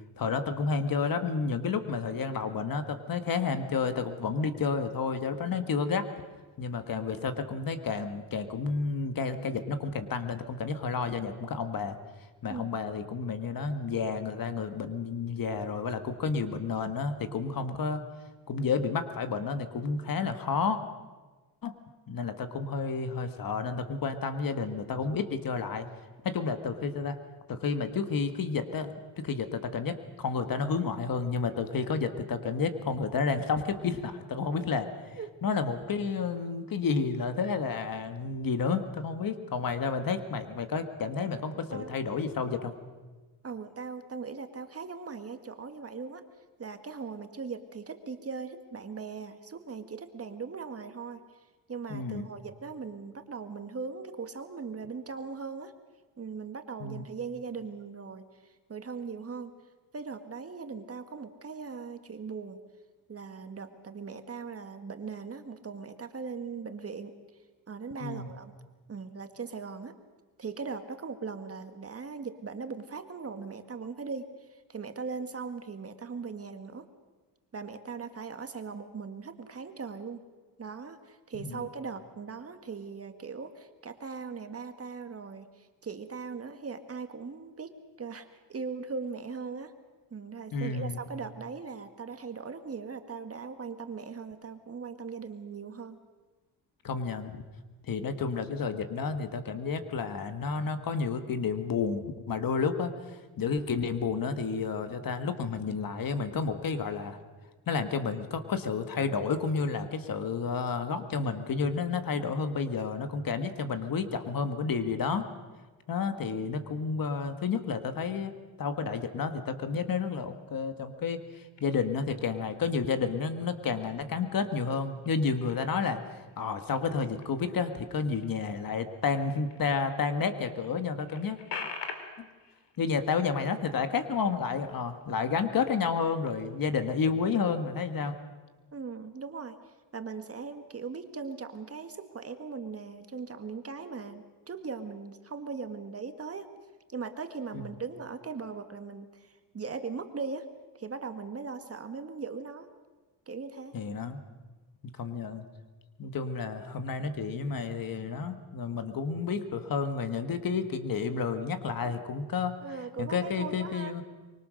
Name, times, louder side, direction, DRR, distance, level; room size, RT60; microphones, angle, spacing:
voice 1, 0.2-6.1 6.6-12.0 12.4-18.0 18.5-20.8 21.6-21.7 22.1-25.9 26.2-27.2 27.5-42.7 51.9-52.3 56.8-57.1 68.0-68.3 81.4-81.6 90.5-91.0 96.8-97.4 97.9-102.9 103.4-107.2 107.7-115.3 115.9-118.3 118.6-131.4 132.2-132.3 132.8-138.2 147.5-147.7 153.7-154.2 155.0-155.5 156.0-162.6 163.0-164.0, left 5 dB, 50° left, 9 dB, 1.8 m, -31 dB
voice 2, 35.2-35.6 41.7-41.9 43.4-46.2 46.6-51.2 51.7-55.7 56.2-59.5 59.9-62.6 63.1-67.1 67.7-68.5 68.9-70.0 70.4-76.9 77.5-80.2 80.6-89.7 90.1-96.0 138.7-139.6 139.9-146.5 146.9-150.5 150.7-152.7 153.3-153.8 161.9-162.0 162.6-163.9, right 5 dB, 35° right, 8 dB, 1.8 m, -39 dB
sound 1, 121.5-122.2 122.7-123.3 123.7-124.5 124.8-130.0 130.4-130.5 130.6-134.6 134.9-135.2 135.6-136.7, left 5 dB, 75° left, 3.2 m, -46 dB
24.5 x 24.0 x 6.5 m, 1.3 s
cardioid pair, 115°, 43 cm